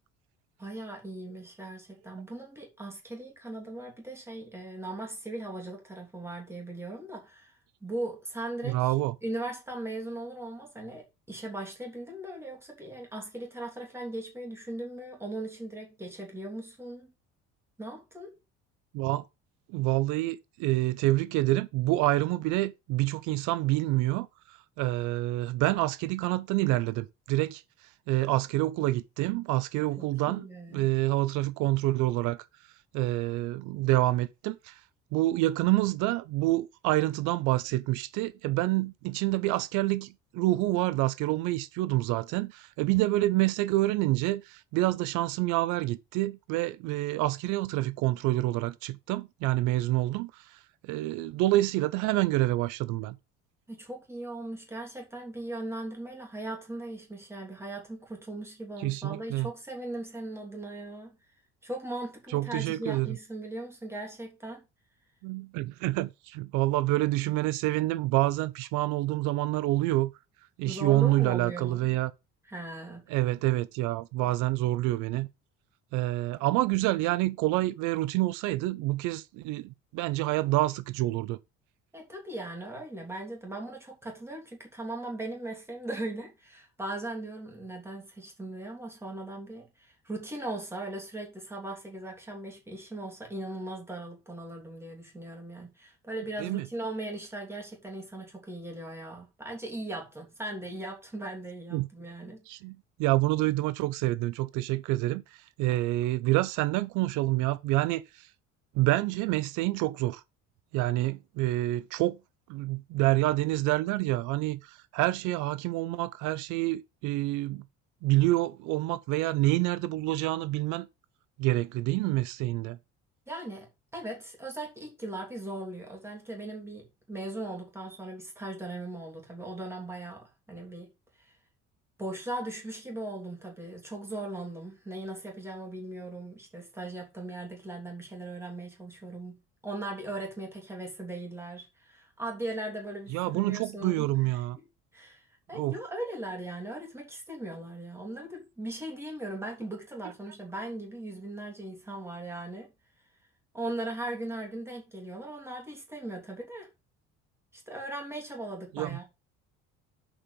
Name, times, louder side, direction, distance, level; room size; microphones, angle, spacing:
voice 1, 0.6-8.9 9.2-17.1 17.8-18.4 30.0-30.9 53.7-61.2 61.6-64.6 70.6-71.8 72.5-73.0 81.9-102.5 123.3-130.9 131.2-131.3 132.0-144.1 144.6-144.7 144.9-152.7 153.5-156.7 157.5-159.0, right 2 dB, 10° right, 3.1 m, -39 dB
voice 2, 8.6-9.1 18.9-19.2 19.7-27.6 28.1-30.4 30.7-32.4 32.9-34.8 35.1-53.2 58.8-59.5 62.3-63.1 65.2-70.1 70.6-72.1 73.1-75.3 75.9-81.4 96.4-96.7 101.7-101.9 102.5-108.3 108.7-110.2 110.7-112.2 112.5-117.6 118.0-120.9 121.4-122.8 143.1-144.6 145.5-145.8 158.7-159.0, right 17 dB, 80° right, 0.6 m, -27 dB
7.2 x 5.2 x 5.3 m
cardioid pair, 150°, 30 cm